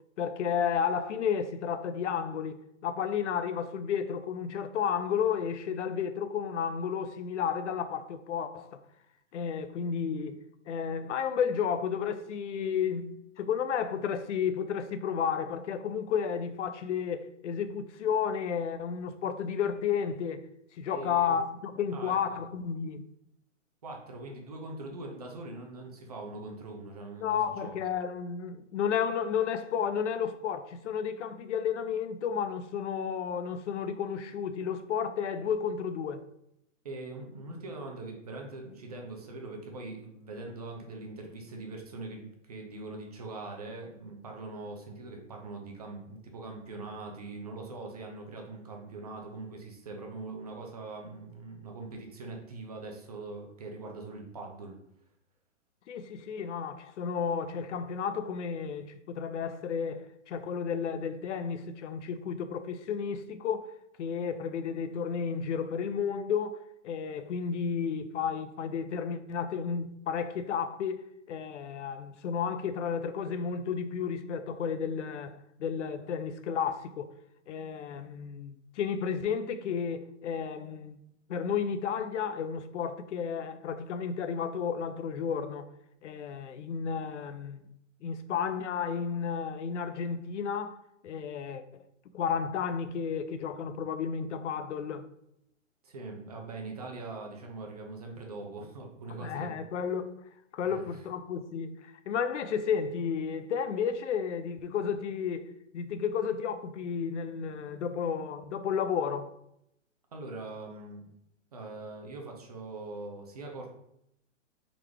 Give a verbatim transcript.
perché alla fine si tratta di angoli. La pallina arriva sul vetro con un certo angolo e esce dal vetro con un angolo similare dalla parte opposta. Eh, quindi eh, ma è un bel gioco, dovresti, secondo me potresti, potresti provare, perché comunque è di facile esecuzione, è uno sport divertente, si gioca, si gioca in quattro, quindi quattro, quindi due contro due da soli, non, non si fa uno contro uno, cioè non, no, non perché non è, uno, non, è sport, non è lo sport, ci sono dei campi di allenamento ma non sono, non sono riconosciuti, lo sport è due contro due. E un'ultima domanda che veramente ci tengo a saperlo, perché poi vedendo anche delle interviste di persone che, che dicono di giocare, parlano, ho sentito che parlano di cam- tipo campionati, non lo so se hanno creato un campionato, comunque esiste proprio una cosa, una competizione attiva adesso che riguarda solo il paddle. Sì, sì, sì, no, no, ci sono, c'è il campionato come ci potrebbe essere, c'è quello del, del tennis, c'è un circuito professionistico che prevede dei tornei in giro per il mondo, eh, quindi fai, fai determinate, un- parecchie tappe, eh, sono anche tra le altre cose molto di più rispetto a quelle del, del tennis classico. Ehm, tieni presente che ehm, per noi in Italia è uno sport che è praticamente arrivato l'altro giorno. Eh, in, ehm, in Spagna e in, in Argentina eh, quaranta anni che, che giocano probabilmente a paddle. Sì, vabbè, in Italia diciamo arriviamo sempre dopo, alcune cose. Eh, quello, quello purtroppo sì. E ma invece senti, te invece di che cosa ti, di, di che cosa ti occupi nel- dopo, dopo il lavoro? Allora, mh, eh, io faccio sia cor-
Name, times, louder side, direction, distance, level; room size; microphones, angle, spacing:
voice 1, 0.2-8.8 9.3-20.4 20.8-23.0 27.2-36.2 55.9-63.7 64.0-71.0 71.3-77.1 77.5-81.0 81.3-85.7 86.0-87.7 88.0-90.8 91.0-91.8 92.1-95.1 99.2-100.2 100.5-109.3, left 7 dB, 65° left, 0.5 m, -32 dB
voice 2, 20.9-21.4 21.9-22.2 23.8-27.7 36.8-54.8 95.8-99.5 100.6-101.0 110.1-111.1 111.5-113.7, right 3 dB, 30° right, 0.5 m, -42 dB
3.9 x 3.4 x 3.2 m
hypercardioid pair, 170°, 38 cm